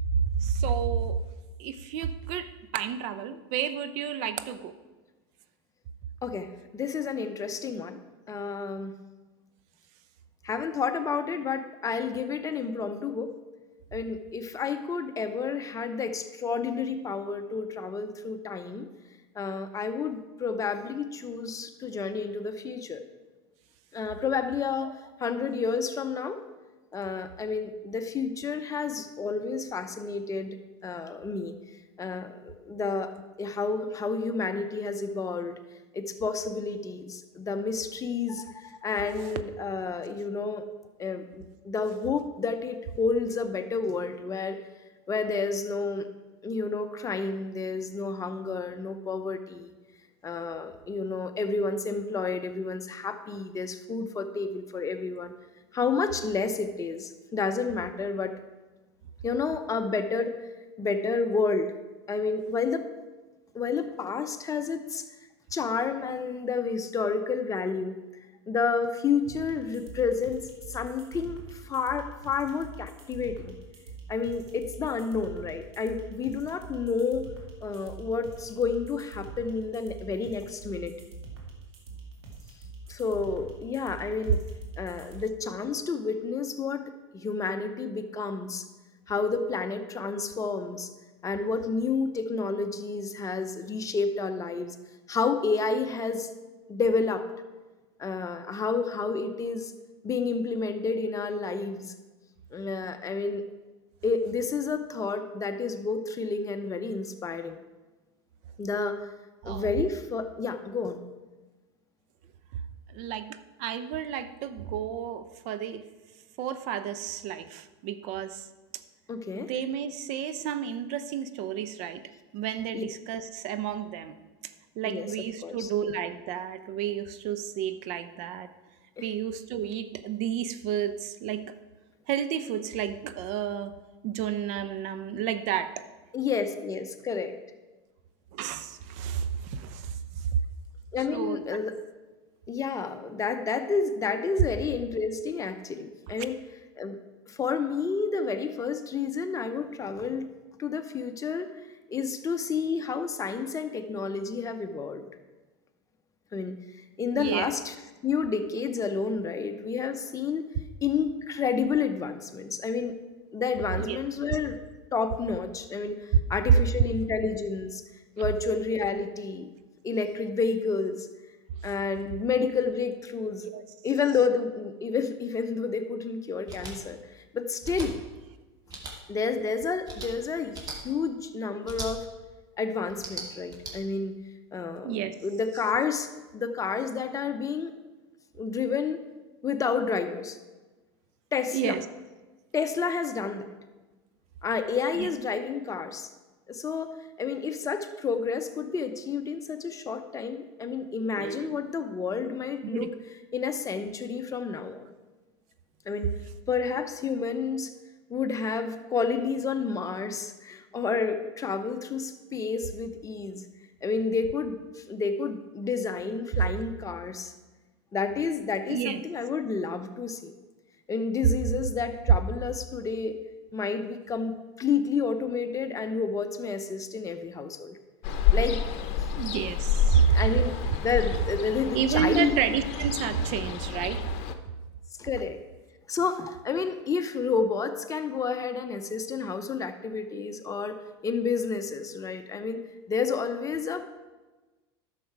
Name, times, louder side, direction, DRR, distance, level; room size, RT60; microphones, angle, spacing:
voice 1, 0.4-1.1 1.6-4.7 24.8-24.9 39.2-39.3 109.4-109.6 112.9-115.8 116.4-118.5 119.3-122.0 122.3-124.1 124.8-128.5 129.0-131.4 132.1-133.7 134.0-135.8 138.3-140.3 141.1-141.4 157.1-157.5 163.8-164.0 173.5-173.6 184.8-185.1 191.5-191.8 194.9-195.1 201.2-201.6 202.6-202.9 218.7-219.0 229.2-230.2 231.7-234.0, right 8 dB, 55° right, 11 dB, 0.8 m, -30 dB
voice 2, 6.2-8.0 8.3-8.9 10.4-13.3 13.9-18.9 19.3-23.0 23.9-24.9 25.2-26.4 26.9-30.6 30.8-31.5 32.0-33.1 33.4-35.6 35.9-40.7 41.0-44.6 45.1-46.1 46.4-49.7 50.2-55.3 55.7-58.3 59.2-60.5 60.8-61.7 62.1-62.9 63.5-65.0 65.5-67.9 68.5-73.5 74.1-77.2 77.6-80.9 82.9-84.4 84.8-86.8 87.1-88.7 89.1-90.9 91.2-94.8 95.1-96.3 96.7-97.2 98.0-99.7 100.0-101.9 102.5-103.4 104.0-107.6 108.6-109.1 109.4-111.0 119.1-119.5 122.7-122.8 124.8-125.1 125.4-125.7 129.0-129.1 136.1-137.3 140.9-141.7 142.5-146.4 146.8-147.0 147.3-150.3 150.6-151.5 151.9-155.1 156.3-157.7 158.0-160.4 160.8-163.0 163.3-164.6 164.9-167.8 168.2-169.5 169.8-171.1 171.6-173.5 173.8-178.0 179.1-182.1 182.6-184.1 184.5-187.7 188.4-189.0 189.4-190.4 191.3-191.8 192.5-193.5 194.4-196.1 196.5-202.9 203.3-204.9 205.9-206.1 206.5-207.7 208.1-213.5 213.8-217.3 217.9-220.4 220.9-223.2 223.5-227.8 228.3-228.6 229.0-229.1 230.1-230.5 230.8-232.3 235.0-235.4 235.9-240.8 241.0-243.8, left 5 dB, 25° left, 8 dB, 0.8 m, -30 dB
sound 1, 69.2-85.2, right 4 dB, 85° right, 2.1 m, -44 dB
sound 2, 176.5-176.7 177.6-177.9 178.7-178.9 179.8-180.1 180.5-180.8 181.6-181.9 182.9-183.7, right 3 dB, 30° right, 2.3 m, -37 dB
Ocean, 228.0-234.3, left 8 dB, 55° left, 0.8 m, -28 dB
11.5 x 6.7 x 4.7 m, 1.2 s
hypercardioid pair, 100°, 14 cm